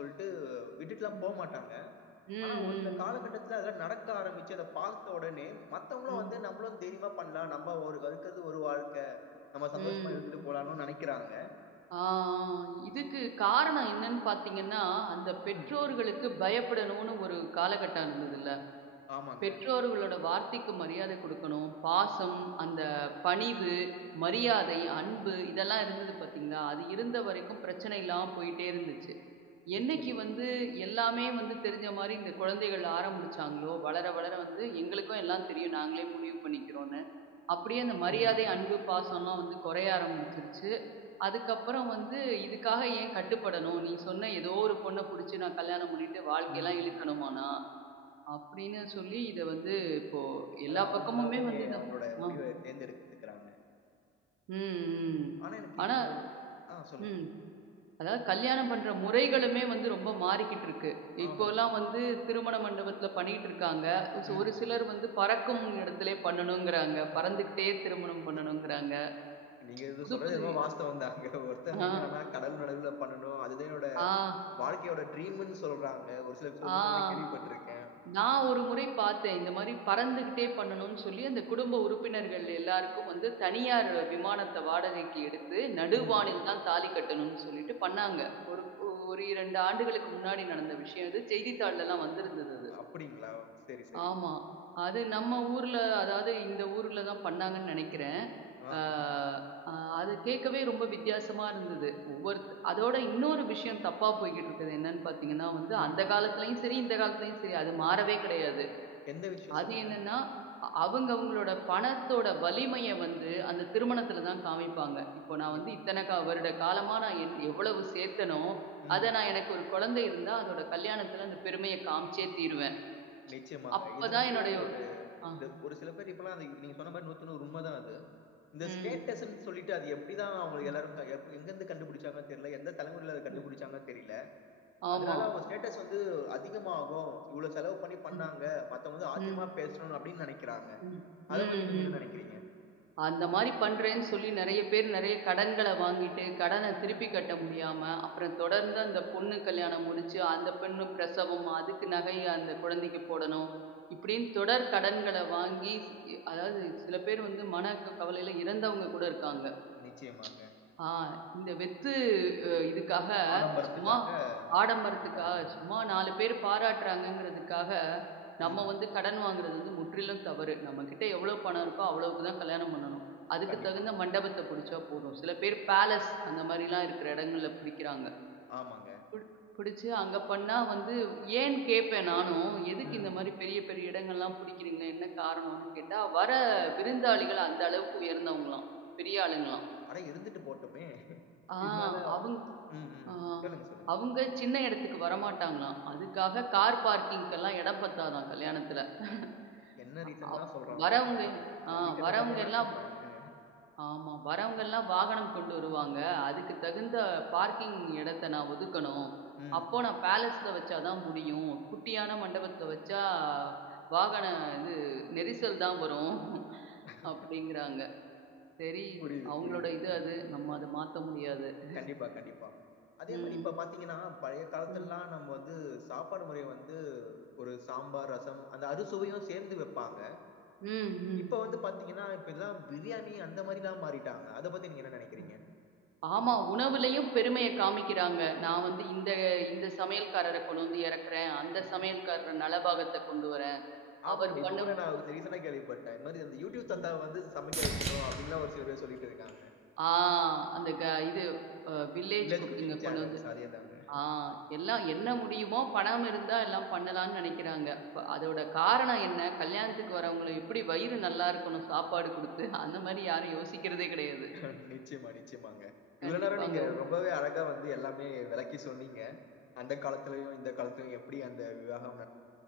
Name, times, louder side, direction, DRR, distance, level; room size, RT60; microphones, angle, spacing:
voice 1, 0.0-1.9 2.4-9.2 9.5-11.5 15.4-15.7 19.1-19.6 29.8-30.2 38.1-38.4 46.5-46.8 50.7-53.0 53.2-53.6 55.4-56.2 56.7-57.2 61.2-61.5 64.3-64.6 69.6-74.1 74.6-77.9 86.0-86.2 92.7-94.2 98.6-99.0 105.7-106.0 109.1-110.0 115.4-115.6 118.8-119.1 123.3-125.1 125.4-128.0 128.5-134.3 134.9-140.8 141.3-142.4 146.7-147.0 159.8-160.5 163.3-164.5 165.1-165.5 168.4-168.7 173.5-173.9 178.5-179.0 182.8-183.2 189.9-191.2 191.6-192.2 192.7-193.9 199.8-200.8 201.7-203.3 209.4-209.7 216.8-217.1 219.0-220.0 221.7-222.5 223.0-230.2 231.2-235.4 241.6-241.7 244.0-249.5 252.2-253.9 264.3-265.7 266.0-269.2 269.6-272.1, left 8 dB, 65° left, 9 dB, 0.4 m, -40 dB
voice 2, 2.3-3.1 6.1-6.3 9.8-10.2 11.9-18.6 19.4-29.0 29.7-37.1 37.5-40.8 41.2-47.6 48.3-51.8 52.2-52.4 54.5-55.3 55.8-56.1 57.0-57.3 58.0-69.1 70.0-70.6 71.7-72.0 74.0-74.4 76.6-77.2 78.1-92.7 93.9-94.4 94.8-98.3 98.7-108.7 109.5-110.3 110.6-118.6 118.9-122.7 123.7-124.7 125.2-125.4 128.6-129.0 130.6-130.7 133.3-133.4 134.8-135.3 138.1-138.3 139.2-139.4 140.8-141.0 141.3-142.0 143.0-153.5 154.0-159.5 160.2-160.3 160.8-163.5 163.8-164.1 164.5-168.0 168.4-173.0 173.3-178.1 179.1-179.2 179.6-188.6 189.0-189.6 191.5-192.4 193.1-193.5 193.9-199.3 200.2-200.4 200.7-202.7 203.8-209.1 209.5-213.5 213.9-216.8 217.0-217.9 218.6-221.8 223.1-223.5 224.7-224.9 230.6-231.3 235.2-235.3 236.0-243.6 244.1-244.7 246.7-246.8 249.8-251.4 251.7-252.3 252.6-253.2 253.9-264.5 266.0-266.7, right 8 dB, 85° right, 9 dB, 0.4 m, -33 dB
sound 1, 245.8-250.0 250.5-251.1 258.9-259.0, right 3 dB, 30° right, 0.7 m, -42 dB
7.2 x 5.7 x 3.6 m, 2.5 s
cardioid pair, 90°, 20 cm